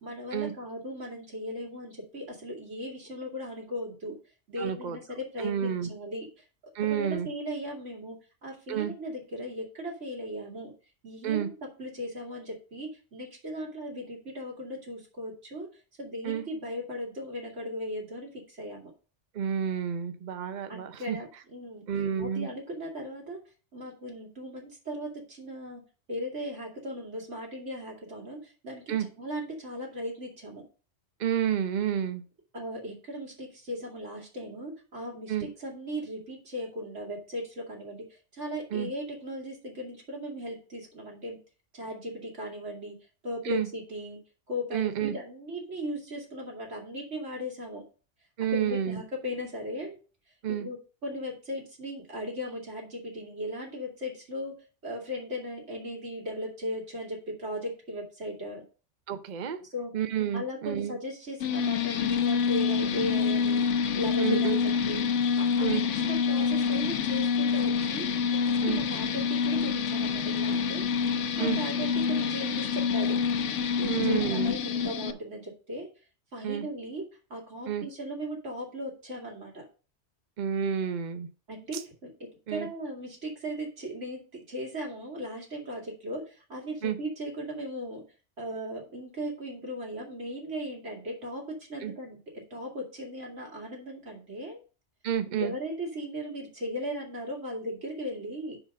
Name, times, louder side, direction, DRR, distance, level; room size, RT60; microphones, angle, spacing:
voice 1, 0.0-4.2 4.5-6.3 6.9-10.7 11.0-15.7 16.0-18.9 20.7-21.8 22.2-23.4 23.7-25.8 26.1-30.7 32.5-41.4 41.7-43.0 43.2-44.2 44.5-47.8 48.5-50.0 50.5-50.8 51.0-54.5 54.8-58.6 59.7-59.9 60.3-64.6 64.8-68.1 68.3-71.0 71.3-73.2 73.8-75.9 76.3-77.0 77.3-79.6 81.5-82.1 82.5-88.0 88.4-94.6 95.3-98.6, equal, 80° right, -1 dB, 2.8 m, -37 dB
voice 2, 4.6-5.0 5.4-5.9 6.7-7.3 8.7-8.9 11.2-11.5 16.2-16.4 19.3-21.2 21.9-22.5 28.9-29.1 31.2-32.2 35.3-35.5 38.7-38.9 43.4-43.7 44.7-45.1 48.4-49.0 50.4-50.7 59.1-59.6 59.9-61.0 64.2-64.6 65.6-65.8 68.6-68.8 71.4-71.6 73.9-74.5 76.4-76.6 77.7-77.9 80.4-81.3 81.7-81.8 82.5-82.7 86.8-87.0 91.8-91.9 95.0-95.5, right 9 dB, 45° right, 9 dB, 0.7 m, -30 dB
sound 1, 61.4-75.1, left 6 dB, 80° left, 1.0 m, -27 dB
5.3 x 4.9 x 6.4 m, 0.36 s
omnidirectional pair, 1.2 m